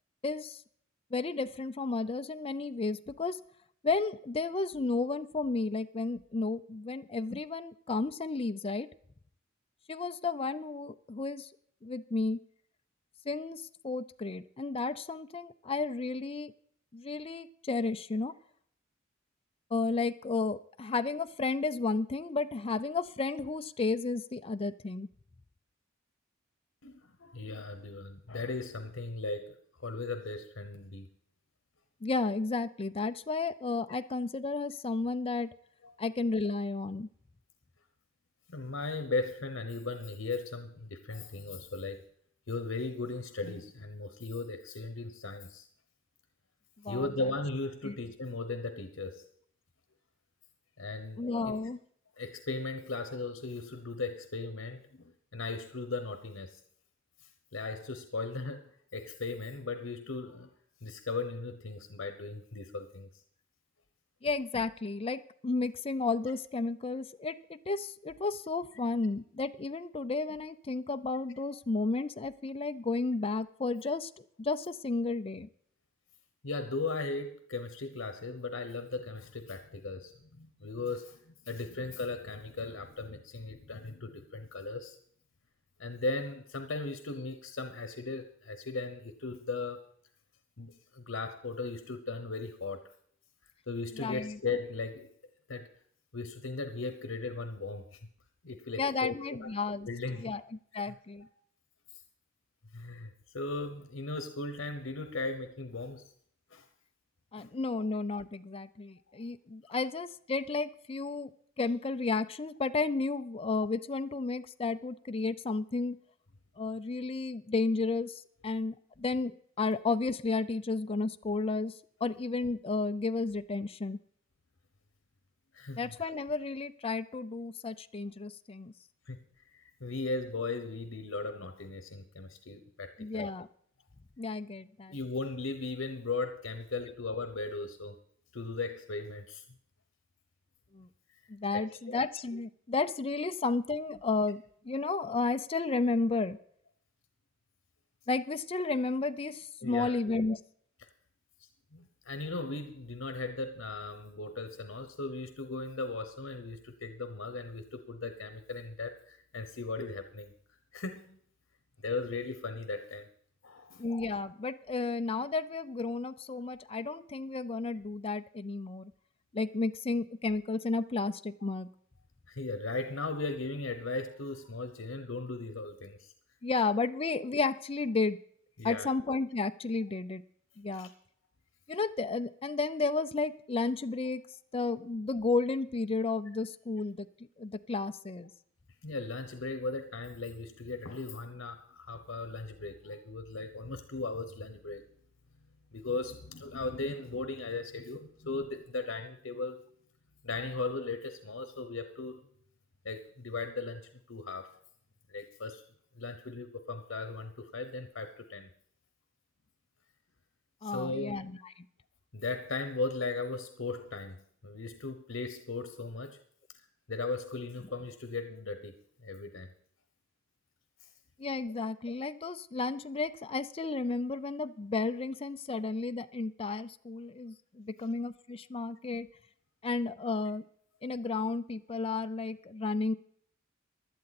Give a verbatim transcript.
is very different from others in many ways, because when there was no one for me, like when no when everyone comes and leaves, right, she was the one who who is with me since fourth grade, and that's something I really really cherish, you know. Uh, like uh, having a friend is one thing, but having a friend who stays is the other thing. Yeah, the- that is something like always a best friend be. Yeah, exactly. That's why uh, I consider her someone that I can rely on. My best friend Anirban, he had some different thing also. Like he was very good in studies and mostly he was excellent in science. He Wow, was the one that's who used to great. teach me more than the teachers. And if Wow. experiment classes also used to do the experiment and I used to do the naughtiness. Like I used to spoil the experiment, but we used to discover new things by doing these all things. Yeah, exactly. Like mixing all those chemicals. It it is it was so fun that even today when I think about those moments, I feel like going back for just just a single day. Yeah, though I hate chemistry classes, but I love the chemistry practicals because a different color chemical after mixing it turn into different colors. And then sometimes we used to mix some acid acid and into the glass bottle used to turn very hot. So we used to get Right. scared like that. We used to think that we have created one bomb. It will Yeah, that explode in might the blast. building. Yeah, exactly. So you know, school time, did you try making bombs? Uh, no, no, not exactly. I I just did like few chemical reactions, but I knew uh, which one to mix that would create something uh, really dangerous, and then our obviously our teacher's gonna scold us or even uh, give us detention. That's why I never really tried to do such dangerous things. We as boys, we did a lot of naughtiness in chemistry practical. Yeah, yeah, I get that. You won't believe we even brought chemical to our bed also to do the experiments. Mm. That's Actually, that's that's really something. Uh, you know, I still remember. Like we still remember these small yeah. events. And you know, we did not had the um, bottles and all, so we used to go in the washroom and we used to take the mug and we used to put the chemical in that and see what is happening. That was really funny that time. Yeah, but uh, now that we have grown up so much, I don't think we are gonna do that anymore. Like mixing chemicals in a plastic mug. Yeah, right now we are giving advice to small children, don't do these all things. Yeah, but we we actually did. At Yeah. some point, we actually did it. Yeah, you know, th- and then there was like lunch breaks, the the golden period of the school, the cl- the classes. Yeah, lunch break was the time like we used to get at least one uh, half hour lunch break. Like it was like almost two hours lunch break because uh, then boarding as I said you. So the, the dining table, dining hall was little small, so we have to like divide the lunch into two half. Like first lunch will be from class one to five, then five to ten. Oh, yeah, So right. that time was like our sport time. We used to play sports so much that our school uniform used to get dirty every time. Yeah, exactly. Like those lunch breaks, I still remember when the bell rings and suddenly the entire school is becoming a fish market, and uh, in a ground, people are like running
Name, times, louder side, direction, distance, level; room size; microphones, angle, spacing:
voice 1, 0.2-0.6 1.1-3.4 3.8-8.9 9.9-11.5 11.8-12.4 13.3-16.5 16.9-18.4 19.7-25.1 32.0-35.5 36.0-37.1 46.8-47.1 47.8-47.9 51.2-51.8 64.2-75.5 93.9-94.4 98.8-99.9 100.2-100.4 100.7-101.3 107.3-111.3 111.6-116.0 116.6-124.0 125.8-128.7 133.0-133.5 134.2-135.0 136.8-136.9 140.7-140.9 141.3-146.4 148.1-150.4 163.8-168.9 169.3-171.7 176.4-178.2 178.6-180.2 180.6-180.9 181.7-184.2 184.5-187.1 187.4-188.3 210.6-211.6 221.2-229.1 229.6-230.4 230.8-232.9, left 3 dB, 30° left, 0.5 m, -32 dB
voice 2, 26.8-31.1 33.9-34.0 35.8-35.9 38.5-42.1 42.5-45.7 46.9-49.3 50.8-51.6 52.2-56.6 57.2-60.5 60.8-63.2 76.4-85.0 85.8-89.9 90.6-92.9 93.7-95.1 95.5-95.7 96.1-98.0 98.4-99.2 99.9-100.3 100.8-100.9 102.7-106.1 106.5-106.7 107.4-107.5 109.1-109.2 125.5-125.8 129.1-129.2 129.5-133.3 134.9-138.0 138.3-139.4 141.5-142.0 149.6-150.0 151.4-160.3 160.7-161.2 161.8-163.1 163.4-163.8 172.3-176.1 178.6-178.9 180.7-180.9 188.8-194.8 195.7-199.6 200.2-202.2 202.8-204.6 205.1-205.6 206.0-208.5 210.6-211.2 212.1-216.2 216.5-218.7 219.0-219.5 220.8-220.9 227.8-227.9, left 3 dB, 85° left, 1.0 m, -37 dB
16.5 x 11.5 x 4.2 m
head